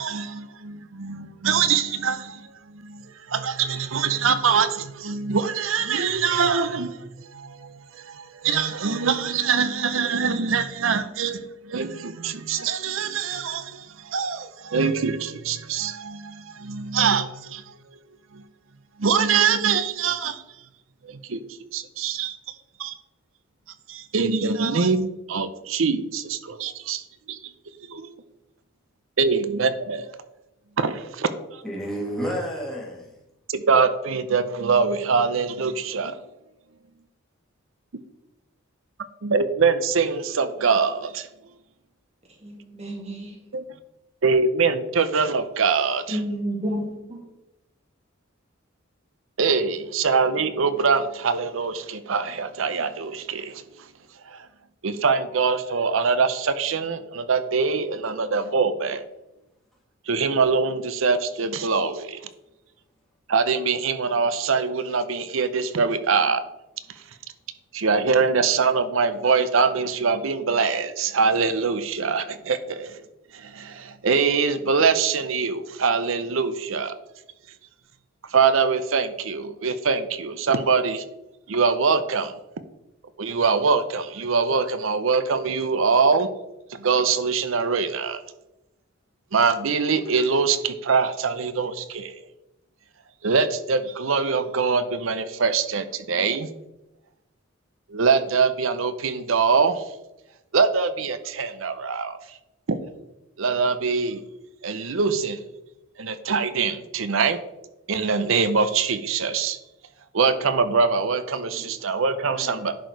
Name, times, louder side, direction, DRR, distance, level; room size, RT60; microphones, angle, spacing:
voice 1, 0.0-17.8 18.3-18.4 19.0-20.4 21.0-21.4 21.7-22.4 22.8-22.9 23.9-27.4 27.9-28.1 29.2-30.2 30.8-30.9 33.5-36.2 39.2-41.3 43.5-43.6 44.2-46.2 49.4-53.6 54.3-54.4 54.8-59.0 60.1-62.2 63.3-66.4 67.7-73.0 73.3-77.0 78.3-81.0 81.5-82.3 83.2-86.3 86.7-88.2 89.3-92.2 93.2-96.5 97.9-99.8 100.5-102.2 102.7-102.8 103.4-104.2 104.6-105.4 106.0-107.4 107.9-109.6 110.1-112.7, right 5 dB, 75° right, 12 dB, 0.7 m, -23 dB
voice 2, 31.6-33.2 66.9-67.0 111.5-112.0 112.3-112.7, equal, ahead, -3 dB, 2.1 m, -32 dB
voice 3, 42.4-43.4 46.1-47.2, equal, 30° right, -1 dB, 1.7 m, -30 dB
10.5 x 4.6 x 4.6 m, 0.93 s
head